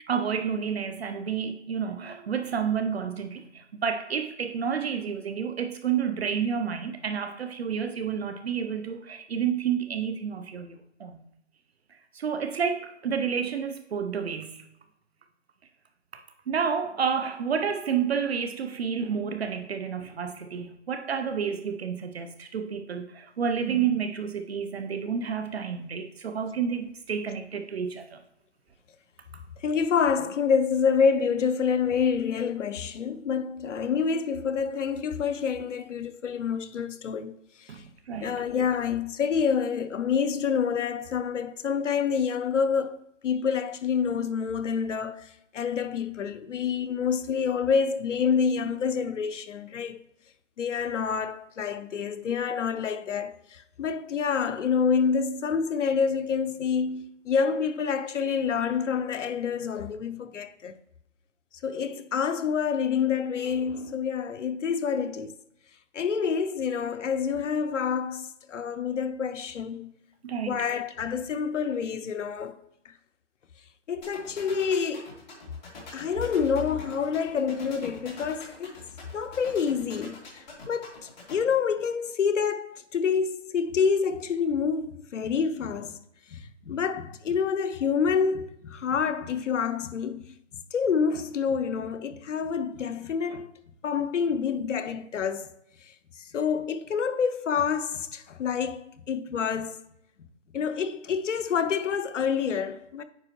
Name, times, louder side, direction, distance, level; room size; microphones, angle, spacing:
voice 1, 0.0-11.2 12.1-14.6 16.5-28.2 37.7-38.4 70.2-70.7, right 7 dB, 60° right, 0.7 m, -30 dB
voice 2, 29.6-37.7 38.2-45.3 45.5-50.0 50.6-60.7 61.6-65.3 65.9-69.9 70.5-72.9 73.9-75.1 75.9-78.8 79.1-86.0 86.3-90.3 90.7-93.5 93.8-95.5 96.2-99.8 100.5-103.0, left 6 dB, 80° left, 0.7 m, -27 dB
sound 1, 74.0-81.3, left 4 dB, 35° left, 2.5 m, -45 dB
9.1 x 5.4 x 3.0 m
hypercardioid pair, 165°, 36 cm